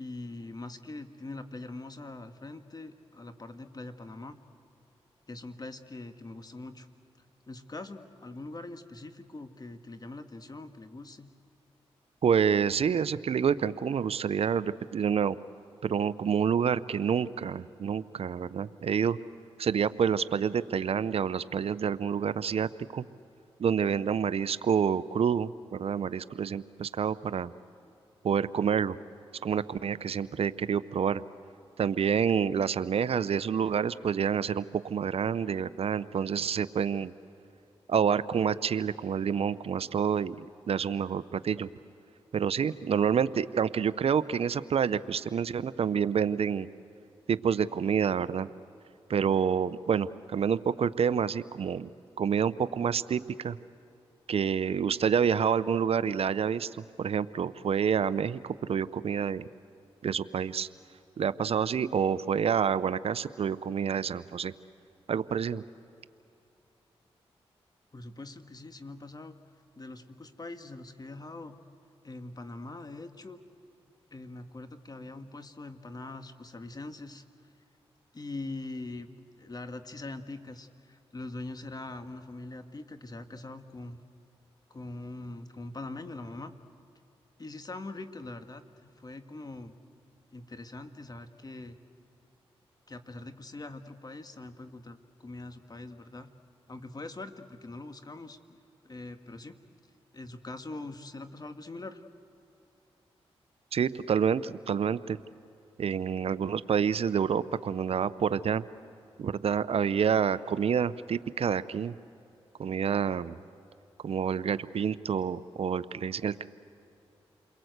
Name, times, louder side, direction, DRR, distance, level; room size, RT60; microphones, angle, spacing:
voice 1, 0.0-4.4 5.3-6.9 7.5-11.3 67.9-69.4 69.8-71.6 72.0-73.4 74.1-77.2 78.1-79.1 79.3-84.0 84.7-86.5 87.4-89.8 90.3-91.8 92.9-96.3 96.7-99.6 100.1-102.1, left 2 dB, 40° left, 8 dB, 1.7 m, -43 dB
voice 2, 12.2-15.4 15.8-19.2 19.6-23.1 23.6-27.5 28.2-29.0 29.4-31.2 31.8-37.1 37.9-41.7 42.3-46.7 47.3-48.5 49.1-51.9 52.2-53.6 54.3-59.5 60.0-60.7 61.2-64.5 65.1-65.6 103.7-105.2 105.8-108.6 109.2-111.9 112.6-113.4 114.0-116.5, right 7 dB, 65° right, 16 dB, 0.7 m, -28 dB
29.5 x 22.5 x 8.0 m, 2.8 s
cardioid pair, 55°, 11 cm